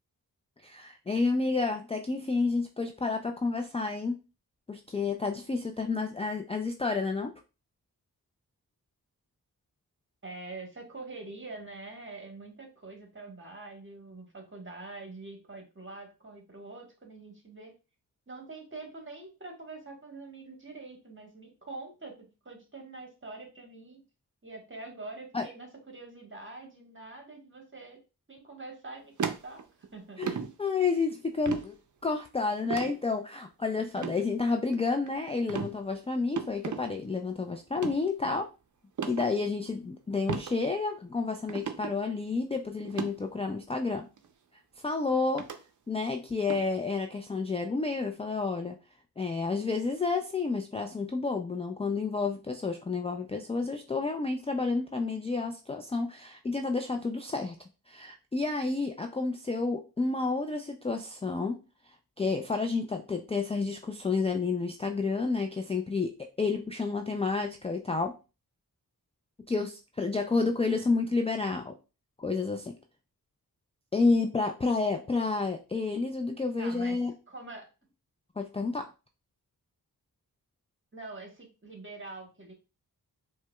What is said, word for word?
Ei, amiga, até que enfim a gente pôde parar pra conversar, hein? Porque tá difícil terminar as, as histórias, né, não? É, essa correria, né? É muita coisa, trabalho, faculdade, corre para o lado, corre para o outro. Quando a gente vê, não tem tempo nem para conversar com os amigos direito. Mas me conta, tu pode terminar a história para mim. E até agora eu fiquei nessa curiosidade, nada de você me conversar e me contar. Ai, a gente ficando cortado, né? Então, olha só, daí a gente tava brigando, né? Ele levantou a voz pra mim, foi aí que eu parei. Ele levantou a voz pra mim e tal. E daí a gente deu um chega, a conversa meio que parou ali. Depois ele veio me procurar no Instagram. Falou, né, que é, era questão de ego meu. Eu falei, olha, é, às vezes é assim, mas para assunto bobo, não quando envolve pessoas. Quando envolve pessoas, eu estou realmente trabalhando para mediar a situação e tentar deixar tudo certo. E aí aconteceu uma outra situação, que é, fora a gente tá- ter, ter essas discussões ali no Instagram, né, que é sempre ele puxando uma temática e tal, que eu, de acordo com ele, eu sou muito liberal, coisas assim. E pra, pra, pra ele, tudo que eu Tá, vejo mas é. como é... Pode perguntar. Não, esse liberal que ele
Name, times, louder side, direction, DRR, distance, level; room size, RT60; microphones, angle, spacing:
voice 1, 0.6-4.2 4.7-7.3 25.3-25.5 30.2-31.8 32.0-38.5 39.1-44.1 44.8-45.4 45.9-48.8 49.2-57.6 57.9-61.6 62.2-66.1 66.4-68.1 69.5-71.7 72.2-72.7 73.9-77.1 78.4-78.9, left 4 dB, 15° left, 5 dB, 0.3 m, -30 dB
voice 2, 10.2-17.7 18.3-24.0 24.4-28.0 28.3-30.2 76.6-77.0 77.3-77.7 80.9-82.5, right 3 dB, 30° right, 2 dB, 1.2 m, -45 dB
sound 1, 29.2-29.9 30.2-30.5 31.5-31.7 32.7-32.9 33.9-34.2 34.7-35.1 35.5-35.7 36.4-36.8 37.7-38.0 39.0-39.3 40.3-40.5 40.9-41.0 41.5-41.9 42.8-43.1 44.2-44.3 45.4-45.6 46.5-46.7, right 6 dB, 50° right, 0.6 m, -34 dB
4.6 x 2.2 x 2.2 m, 0.31 s
cardioid pair, 40°, 39 cm